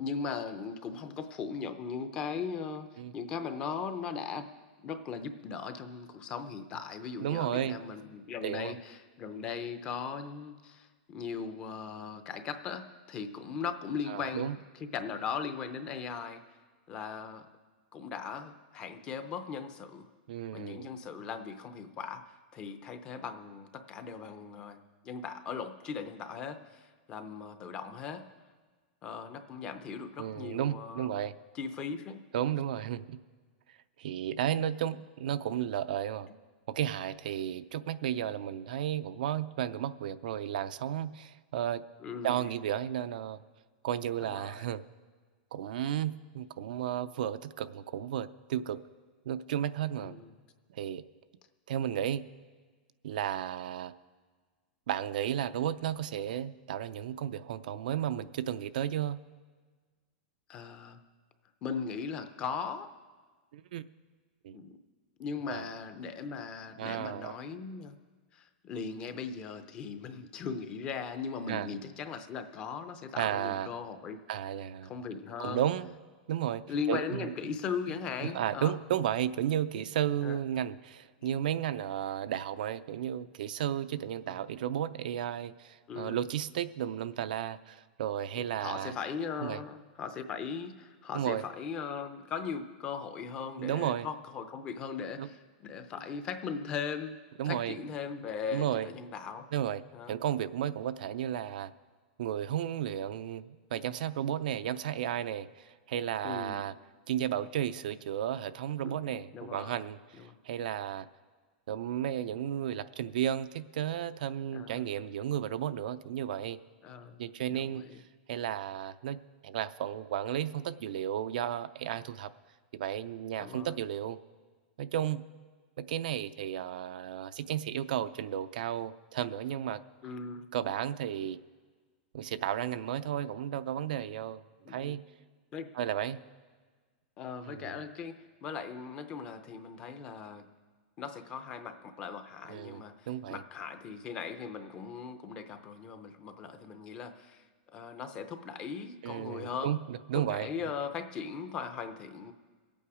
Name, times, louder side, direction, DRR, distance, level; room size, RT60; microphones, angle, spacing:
voice 1, 0.0-2.9 3.1-4.5 4.8-14.6 14.9-16.4 16.9-17.5 17.9-20.1 20.5-28.2 29.0-31.2 31.5-32.2 42.0-42.5 44.2-44.7 50.0-50.3 60.5-61.0 61.6-62.9 64.5-64.8 65.2-67.9 68.3-74.2 74.8-75.6 76.7-78.8 80.2-80.4 81.2-81.3 84.3-84.4 85.9-86.2 88.4-97.2 97.4-99.5 99.9-100.1 106.2-106.7 108.8-109.8 110.2-110.4 114.5-114.9 116.8-117.2 117.5-118.0 123.4-123.7 130.0-130.5 134.6-135.0 135.5-135.7 137.2-140.5 141.0-147.4 147.7-149.8 150.1-152.3, left 6 dB, 20° left, 9 dB, 0.6 m, -39 dB
voice 2, 7.2-7.8 8.4-8.8 14.1-14.6 20.3-20.9 30.2-31.3 32.3-33.2 34.0-36.3 36.7-41.9 42.2-43.4 43.8-44.8 45.5-48.8 49.3-50.2 50.7-51.0 51.7-52.3 53.0-53.9 54.9-59.2 63.5-63.8 64.4-64.6 65.5-65.7 66.8-67.3 71.5-71.7 73.2-73.7 74.3-74.9 75.4-75.9 76.3-77.3 78.2-88.9 89.4-89.6 91.1-91.4 93.6-94.1 95.2-95.3 97.4-97.8 98.5-98.9 99.5-99.8 100.1-101.7 102.2-106.7 107.1-110.0 110.4-111.1 111.7-116.6 117.2-117.8 118.3-122.3 122.7-124.2 124.8-125.2 125.8-129.8 130.5-131.4 132.1-135.0 135.7-136.2 137.5-137.7 142.5-143.4 149.0-150.5, right 10 dB, 60° right, 12 dB, 0.4 m, -33 dB
23.0 x 8.5 x 4.9 m, 1.5 s
supercardioid pair, 180°, 5 cm